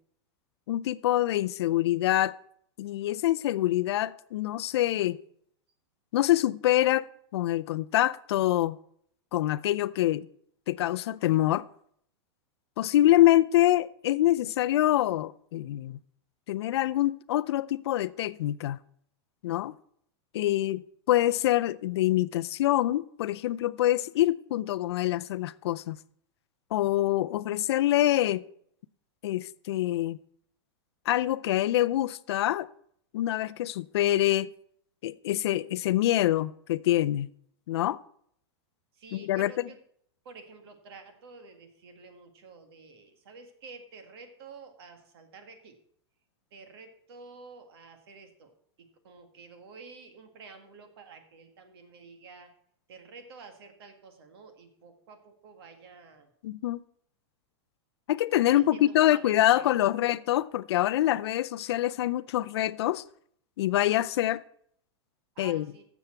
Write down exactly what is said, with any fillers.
un tipo de inseguridad y esa inseguridad no se, no se supera con el contacto con aquello que te causa temor, posiblemente es necesario eh, tener algún otro tipo de técnica, ¿no? Eh, puede ser de imitación, por ejemplo, puedes ir junto con él a hacer las cosas o ofrecerle este, algo que a él le gusta una vez que supere ese, ese miedo que tiene, ¿no? Sí, de repente... yo, por ejemplo, trato de decirle mucho de, ¿sabes qué? Te reto a saltar de aquí, te reto a hacer esto, y como que doy un preámbulo para que él también me diga, te reto a hacer tal cosa, ¿no? Y poco a poco vaya... Uh-huh. Hay que tener un poquito de cuidado con los retos, porque ahora en las redes sociales hay muchos retos, y vaya a ser... Eh, ah, sí.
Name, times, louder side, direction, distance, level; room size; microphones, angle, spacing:
voice 1, 0.7-2.3 2.8-5.2 6.1-7.1 7.3-8.8 9.3-10.3 10.7-11.6 12.8-16.0 16.5-18.8 19.4-19.7 20.3-26.0 26.7-28.4 29.2-30.2 31.1-32.7 33.1-34.5 35.0-37.3 37.7-38.0 39.1-39.5 56.4-56.8 58.1-63.0 63.6-64.4 65.4-65.7, left 14 dB, 70° left, 0.5 m, -25 dB
voice 2, 38.9-39.8 40.3-45.7 46.5-48.5 48.8-52.5 52.9-56.3 58.4-59.8 65.4-65.9, right 4 dB, 60° right, 1.8 m, -50 dB
13.5 x 7.1 x 4.5 m
supercardioid pair, 165°, 14 cm